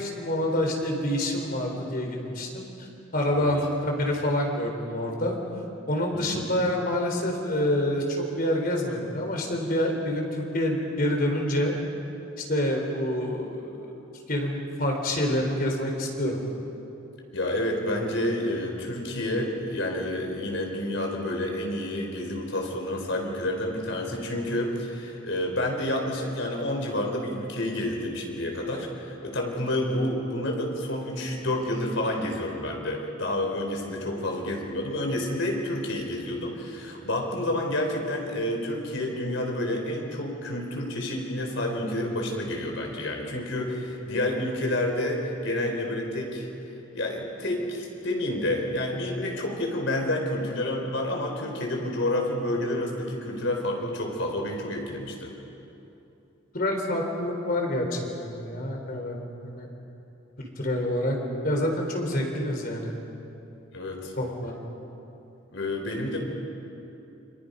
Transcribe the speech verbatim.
Orada işte bir işim vardı diye gitmiştim. Arada Anıtkabir'i falan gördüm orada. Onun dışında yani maalesef e, çok bir yer gezmedim ama işte bir, bir gün Türkiye'ye geri dönünce işte bu Türkiye'nin farklı şeylerini gezmek istiyorum. Ya evet bence e, Türkiye yani yine dünyada böyle en iyi gezi rotasyonlarına sahip ülkelerden bir tanesi. Çünkü e, ben de yaklaşık yani on civarında bir ülkeyi gezdim şimdiye kadar. Ve tabii bunları, bu, bunları da son üç dört yıldır falan geziyorum ben de. Daha öncesinde çok fazla gezmiyordum. Öncesinde Türkiye'yi geziyordum. Baktığım zaman gerçekten e, Türkiye dünyada böyle en çok kültür çeşitliliğine sahip ülkelerin başına geliyor bence yani. Çünkü diğer ülkelerde genelde böyle tek yani tek demeyeyim de yani birbirine çok yakın benzer kültürler var ama Türkiye'de bu coğrafi bölgeler arasındaki kültürel farklılık çok fazla. O beni çok etkilemişti. Kültürel farklılık var gerçekten ya. Evet, hani kültürel olarak. Ya zaten çok zenginiz yani. Evet. Toplam. Ee, benim de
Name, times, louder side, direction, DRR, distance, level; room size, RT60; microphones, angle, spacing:
voice 1, 0.0-2.9 3.1-5.4 5.9-11.7 12.4-13.9 14.3-16.4 56.5-59.2 59.4-59.7 60.4-61.2 61.4-62.9 64.2-64.5, left 1 dB, 45° left, 1 dB, 4.1 m, -27 dB
voice 2, 6.1-6.4 17.3-46.5 46.9-55.3 63.7-64.1 65.5-66.2, left 1 dB, 70° left, 1 dB, 4.6 m, -29 dB
29.5 x 26.5 x 5.5 m, 2.9 s
head